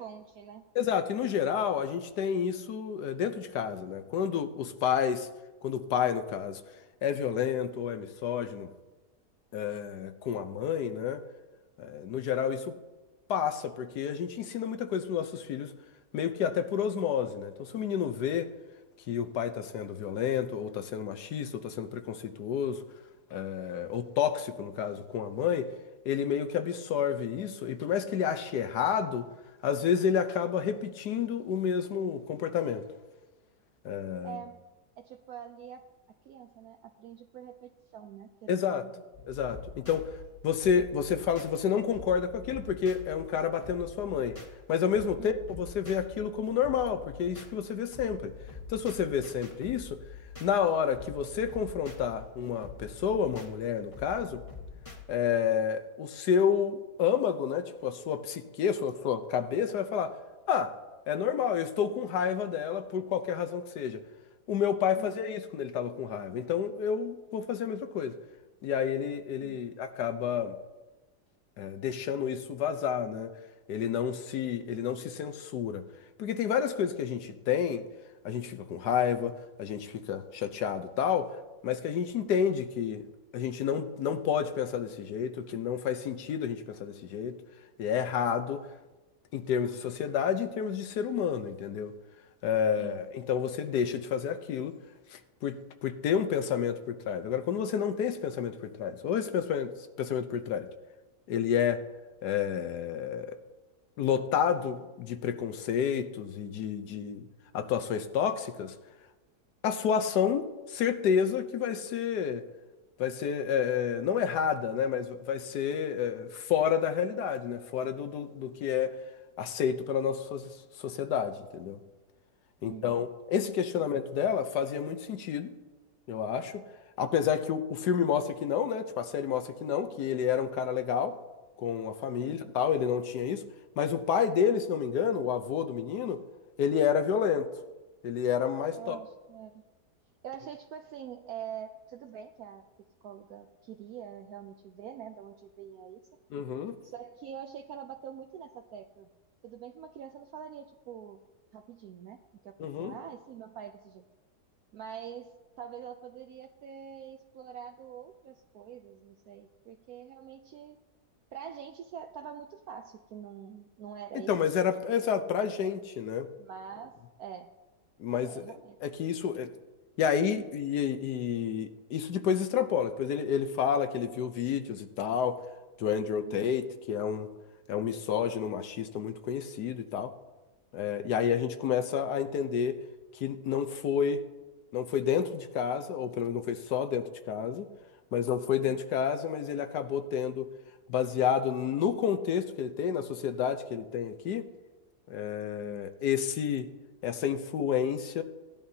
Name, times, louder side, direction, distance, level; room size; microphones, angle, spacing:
voice 1, 0.0-0.7 34.2-34.6 35.0-35.9 36.3-39.0 45.2-45.5 65.0-65.1 69.4-69.7 92.8-93.0 122.6-123.0 123.9-124.0 132.2-132.5 138.7-139.6 140.2-142.6 143.0-146.0 146.8-149.1 149.4-151.2 151.5-152.2 152.4-154.0 154.7-160.8 161.3-164.3 165.5-165.7 166.4-167.5 168.3-168.8 176.3-176.4 188.7-188.8, right 8 dB, 70° right, 1.0 m, -45 dB
voice 2, 0.7-5.3 5.6-6.6 7.0-8.7 9.5-11.2 11.8-12.7 13.3-15.7 16.1-18.5 19.1-22.8 23.3-25.7 26.1-29.3 29.6-32.9 33.8-34.4 38.5-38.9 39.2-40.1 40.4-44.4 44.7-48.4 48.7-50.0 50.4-54.4 55.1-60.2 60.5-60.7 61.1-64.0 64.5-68.1 68.6-70.6 71.6-73.4 73.7-75.9 76.2-77.8 78.2-81.3 81.6-83.0 83.3-87.4 87.8-88.7 89.3-91.9 92.4-94.8 95.1-100.7 101.3-101.9 102.2-103.4 104.0-107.3 107.5-108.8 109.6-112.5 113.0-118.9 119.4-120.5 120.8-121.8 122.6-125.5 126.1-126.7 127.0-131.2 131.6-133.4 133.8-136.2 136.6-137.5 138.0-139.0 146.3-146.7 152.6-152.9 164.3-166.3 168.0-168.4 168.8-169.5 170.0-175.4 175.8-177.3 177.7-180.1 180.7-182.8 183.2-184.2 184.7-187.7 188.1-190.5 190.9-194.5 195.1-196.7 197.0-198.2, left 8 dB, 80° left, 1.3 m, -30 dB
sound 1, 39.1-55.0, left 5 dB, 20° left, 1.2 m, -46 dB
17.5 x 10.5 x 2.8 m
omnidirectional pair, 1.7 m